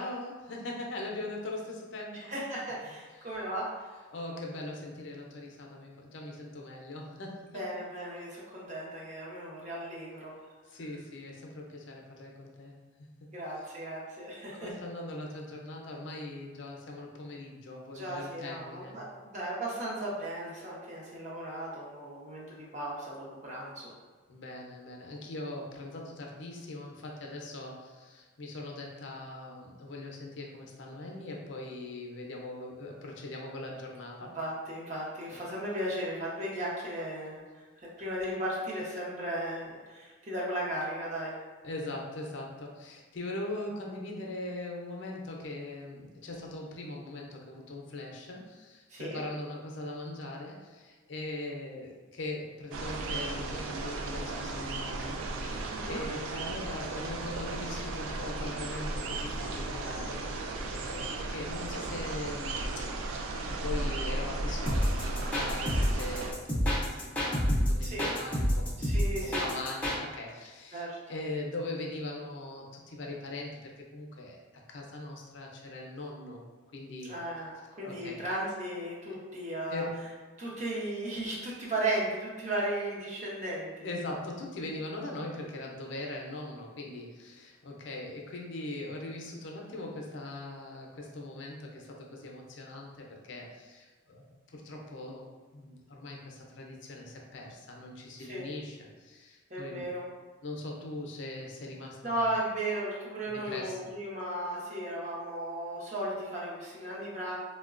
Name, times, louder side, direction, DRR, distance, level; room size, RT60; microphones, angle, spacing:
voice 1, 0.0-2.3 3.2-3.3 4.1-7.6 10.7-13.3 14.5-19.0 24.3-34.3 35.3-35.4 41.6-63.0 63.5-76.4 76.7-77.1 77.8-78.2 79.7-80.0 83.8-99.9 100.4-102.2 103.2-103.8, left 2 dB, 60° left, 0 dB, 0.5 m, -41 dB
voice 2, 2.1-3.7 7.5-10.3 13.3-14.7 17.9-23.9 34.3-37.4 37.8-41.3 48.9-49.2 55.7-56.0 67.8-68.1 68.8-69.5 70.7-71.2 77.1-79.8 80.4-83.9 98.2-98.5 99.5-100.0 102.0-107.4, right 1 dB, 35° right, -5 dB, 0.7 m, -36 dB
Camino a Futaleufú (riachuelo), 52.7-66.3, right 2 dB, 80° right, 0.3 m, -35 dB
sound 1, 64.7-70.0, equal, 10° left, 0.5 m, -28 dB
3.6 x 2.1 x 2.4 m, 1.4 s
head